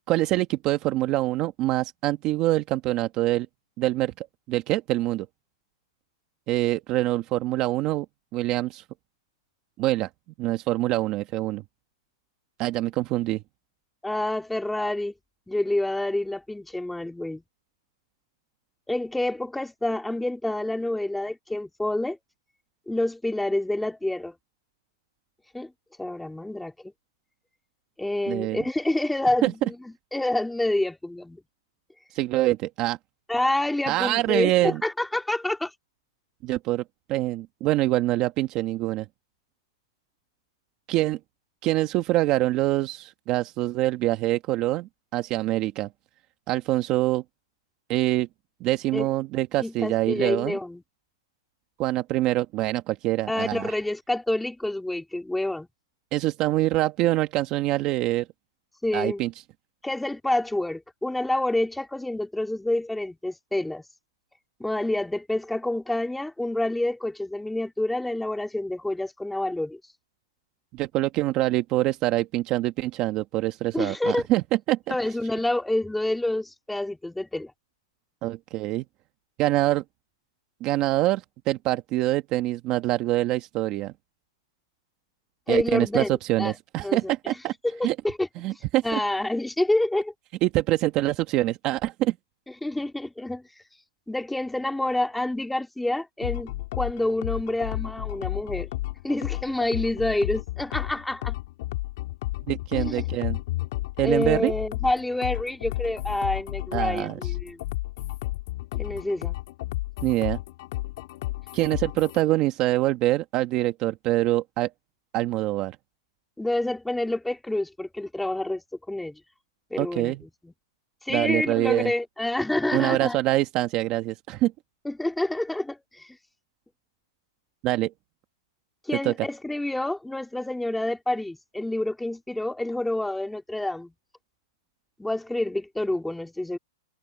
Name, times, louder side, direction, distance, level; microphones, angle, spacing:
voice 1, 0.1-3.5 3.8-5.3 6.5-8.1 8.3-8.8 9.8-10.1 10.4-11.6 12.6-13.4 28.3-28.6 29.4-29.5 32.1-33.0 33.9-34.8 36.4-36.8 37.1-39.1 40.9-41.2 41.6-45.9 46.5-47.2 47.9-48.3 48.6-50.6 51.8-53.7 56.1-58.3 58.9-59.3 70.7-74.9 78.2-78.8 79.4-79.8 80.6-83.9 85.5-87.5 87.8-87.9 88.4-89.0 90.4-92.1 102.5-103.4 104.0-104.5 106.7-107.3 110.0-110.4 111.5-114.7 115.1-115.8 119.8-120.2 121.1-121.9 122.7-124.5 127.6-127.9 129.0-129.1, right 16 dB, 30° right, 1.4 m, -25 dB
voice 2, 14.0-15.1 15.5-17.4 18.9-22.2 22.9-24.4 25.5-25.7 26.0-26.7 28.0-29.8 30.1-31.4 33.3-35.7 48.9-49.1 49.6-50.8 53.3-55.7 58.8-59.2 59.8-63.8 64.6-69.8 73.7-74.2 74.9-77.5 85.5-86.5 86.8-87.3 87.7-88.3 88.8-90.1 92.6-93.5 94.1-98.7 99.0-101.4 102.7-103.0 104.0-107.6 108.7-109.3 116.4-118.6 118.9-119.2 119.7-120.2 120.4-120.5 121.1-123.2 124.8-126.2 128.9-133.9 135.0-136.6, left 1 dB, 5° left, 2.5 m, -28 dB
sound 1, 96.2-112.2, left 18 dB, 50° left, 3.6 m, -32 dB
hypercardioid pair, 160°, 2 cm